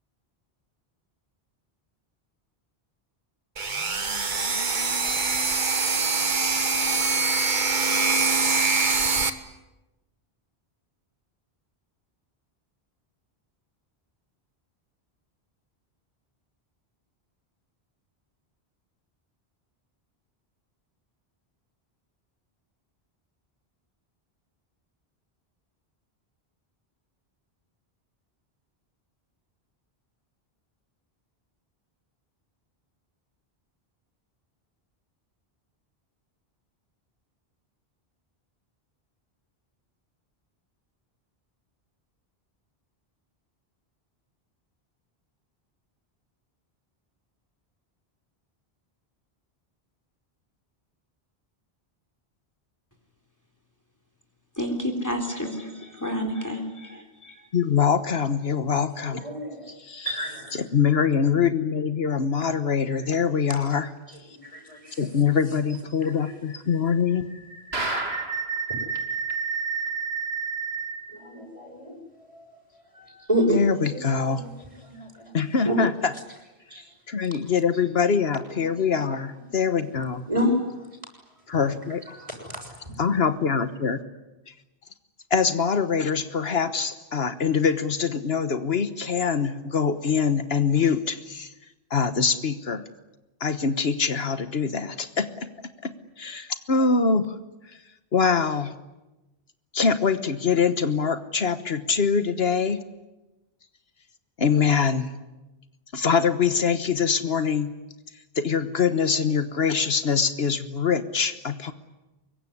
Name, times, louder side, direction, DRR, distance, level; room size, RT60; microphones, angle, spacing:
sound 1, 3.6-9.3, right 4 dB, 50° right, 1.5 m, -24 dB
voice 1, 54.6-57.4, equal, 15° left, 4 dB, 3.7 m, -30 dB
voice 2, 57.5-59.3 59.8-60.1 60.5-63.9 65.0-67.3 73.5-74.4 75.3-76.1 77.1-80.2 81.5-82.0 83.0-84.0 85.3-91.5 91.9-92.8 93.4-95.5 95.8-97.4 98.1-98.7 99.7-102.8 104.4-105.1 105.9-107.7 108.3-111.7, left 6 dB, 75° left, 10 dB, 1.5 m, -24 dB
voice 3, 59.2-59.7 60.0-60.6 64.4-65.0 66.0-66.3 66.7-66.8 67.5-71.9 72.3-72.5 72.9-73.6 73.9-74.5 74.9-75.3 75.6-75.8 76.7-76.8 80.3-80.5 82.1-82.9, right 2 dB, 30° right, 2 dB, 6.8 m, -29 dB
sound 2, 67.7-68.6 69.0-69.1 69.3-69.4 69.9-70.0, right 2 dB, 80° right, 3.3 m, -29 dB
25.0 x 22.5 x 10.0 m, 1.0 s
omnidirectional pair, 1.1 m